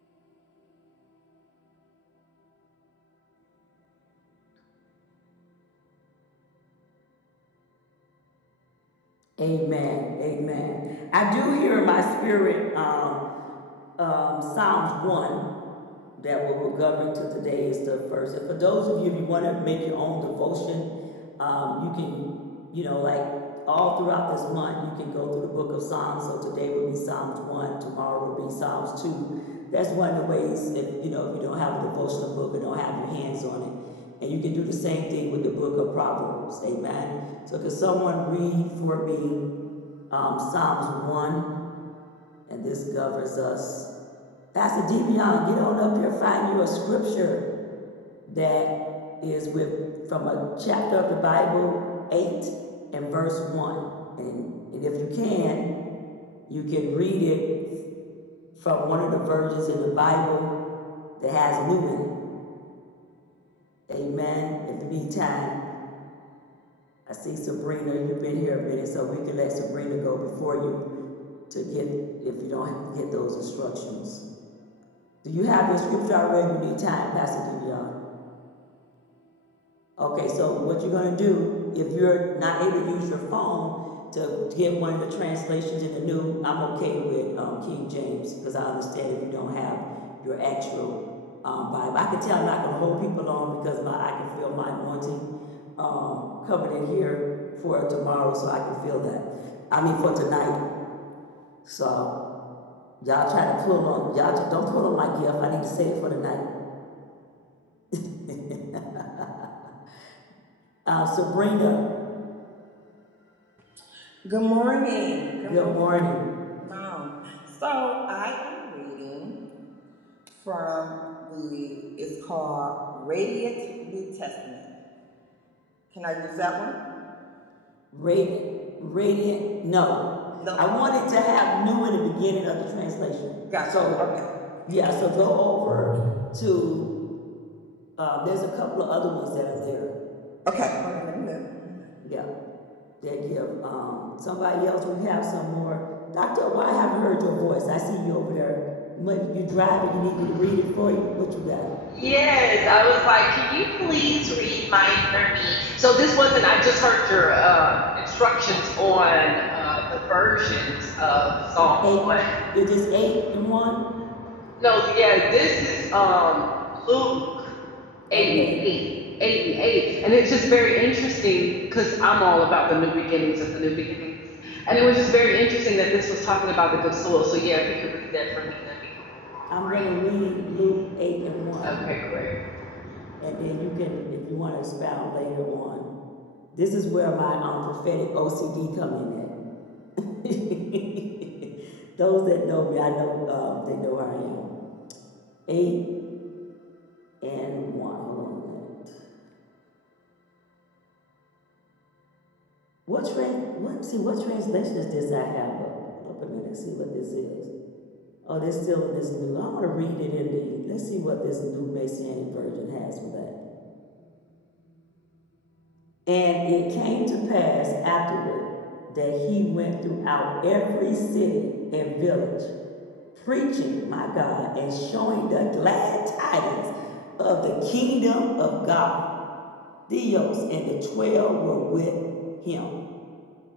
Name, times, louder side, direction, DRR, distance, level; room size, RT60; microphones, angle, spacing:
voice 1, 9.4-13.2 14.0-15.4 16.2-20.9 21.4-22.2 22.7-23.2 23.7-29.3 29.7-33.7 34.2-37.1 37.5-39.4 40.1-41.5 42.5-43.8 44.5-47.4 48.3-48.7 49.2-49.7 50.1-51.8 52.1-52.4 52.9-53.8 54.2-55.7 56.5-57.4 58.6-60.5 61.2-62.1 63.9-65.6 67.1-70.8 71.5-71.9 72.2-74.2 75.2-77.9 80.0-83.7 84.1-89.8 90.2-91.0 91.4-95.2 95.8-97.2 97.6-99.2 99.7-100.6 101.7-102.1 103.0-106.4 107.9-108.0 108.3-109.5 109.9-110.1 110.9-111.8 115.4-116.3 127.9-128.4 128.8-130.0 130.6-133.4 133.7-134.0 134.7-135.9 136.3-136.9 138.0-139.9 142.0-142.3 143.0-145.8 146.1-148.6 149.0-151.7 161.8-162.0 162.5-163.9 168.1-168.6 179.5-181.8 183.2-185.9 186.5-189.3 190.2-194.5 195.5-195.8 197.2-198.7 202.9-207.4 208.3-213.3 216.1-218.5 218.9-222.5 223.2-226.7 227.2-229.1 229.9-232.0 232.4-232.7, left 2 dB, 55° left, 1 dB, 0.9 m, -25 dB
voice 2, 113.8-115.7 116.6-119.3 120.4-123.5 123.8-124.6 125.9-126.8 130.4-130.6 133.5-134.1 135.7-136.1 140.5-141.9, equal, 10° right, -1 dB, 0.8 m, -29 dB
voice 3, 152.0-162.6 164.2-167.6 168.1-168.8 169.2-179.8 181.6-183.4, left 2 dB, 15° left, -3 dB, 0.5 m, -21 dB
6.6 x 5.5 x 6.9 m, 2.3 s
head